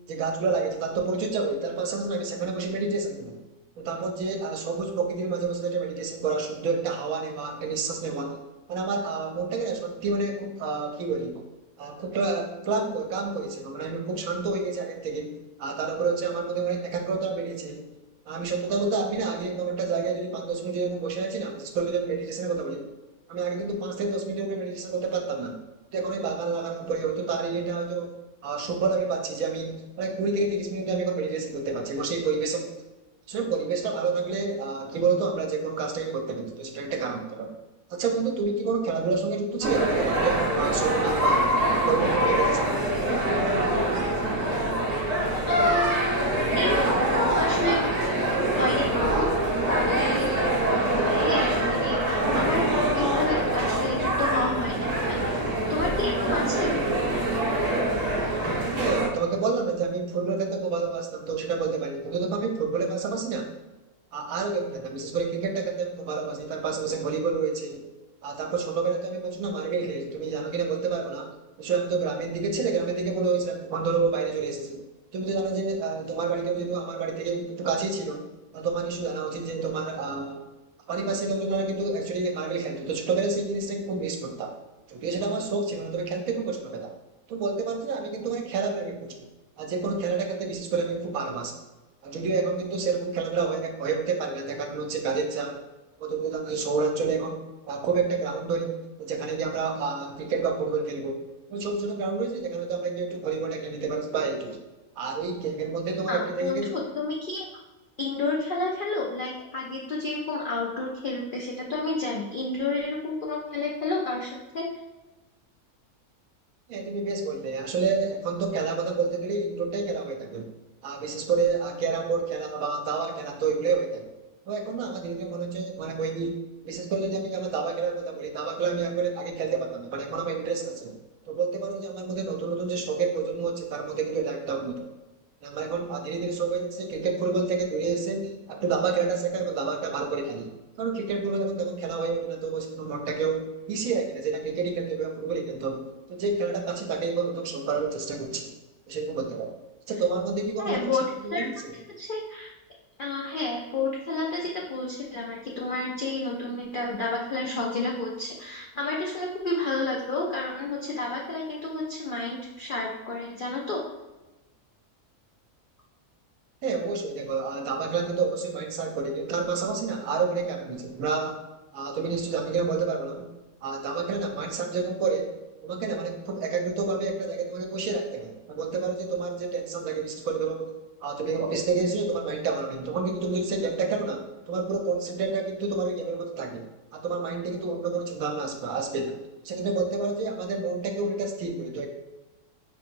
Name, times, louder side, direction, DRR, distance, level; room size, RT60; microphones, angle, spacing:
voice 1, 0.1-3.4 3.8-8.4 8.7-11.4 11.8-17.9 18.3-22.9 23.3-25.6 25.9-32.7 33.3-37.5 37.9-42.9 58.8-63.5 64.1-67.9 68.2-74.8 75.1-80.4 80.9-84.6 84.9-86.9 87.3-89.3 89.6-91.6 92.0-95.6 96.0-101.2 101.5-104.6 105.0-106.8 116.7-120.5 120.8-124.1 124.5-126.4 126.6-131.0 131.3-134.9 135.4-140.5 140.8-148.5 148.9-149.5 149.9-151.0 151.2-151.7 166.6-171.4 171.7-173.3 173.6-180.7 181.0-189.2 189.4-191.9, right 4 dB, 70° right, 4 dB, 1.0 m, -29 dB
sound 1, 39.6-59.1, right 1 dB, 40° right, 0.5 m, -24 dB
voice 2, 45.3-46.2 46.6-49.3 49.7-50.6 51.0-55.3 55.7-56.7 106.1-107.5 108.0-114.7 150.6-151.0 151.3-151.4 152.0-152.5 153.0-163.8, left 2 dB, 80° left, -2 dB, 0.4 m, -30 dB
5.5 x 2.9 x 2.5 m, 1.1 s
omnidirectional pair, 1.6 m